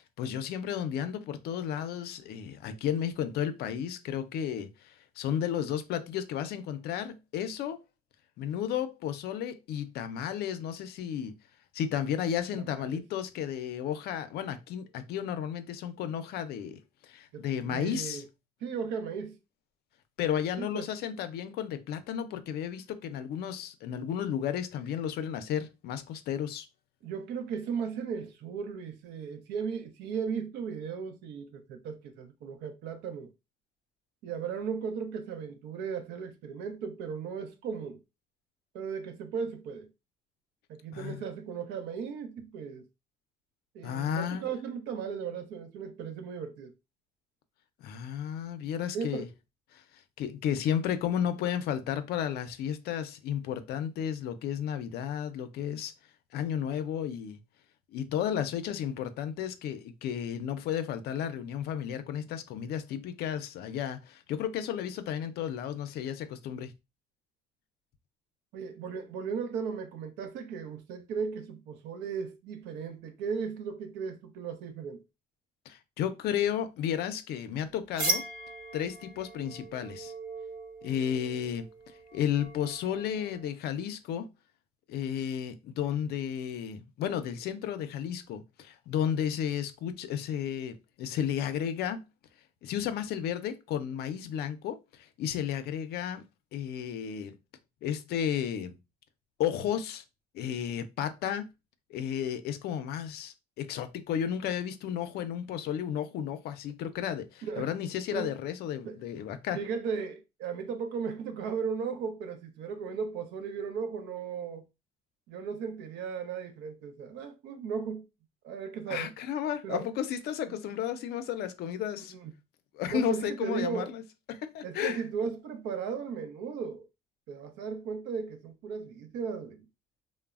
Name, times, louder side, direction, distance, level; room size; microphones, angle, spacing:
voice 1, 0.0-7.8 8.4-11.4 11.7-18.2 20.2-26.7 40.9-41.2 43.8-44.5 47.8-49.3 49.7-49.8 50.2-55.9 56.3-57.4 57.9-66.7 75.7-78.3 78.7-80.1 80.8-81.7 82.1-84.3 84.9-92.1 92.6-96.2 96.5-97.3 97.8-98.7 99.4-100.0 100.3-101.5 101.9-109.6 118.9-122.1 122.7-124.0 124.3-125.0, left 9 dB, 70° left, 0.4 m, -33 dB
voice 2, 12.5-13.0 17.3-18.3 18.6-19.4 20.6-20.8 27.0-33.3 34.2-38.0 38.7-39.9 40.7-42.9 43.7-46.7 48.9-49.2 68.5-75.0 107.5-107.7 108.1-108.3 108.8-109.0 109.5-114.6 115.3-118.1 118.4-119.1 119.6-119.9 122.1-122.3 122.9-123.9 124.6-126.9 127.3-129.6, right 6 dB, 90° right, 0.6 m, -36 dB
sound 1, 78.0-83.5, right 3 dB, 55° right, 0.9 m, -38 dB
3.0 x 2.0 x 2.3 m
cardioid pair, 110°, 17 cm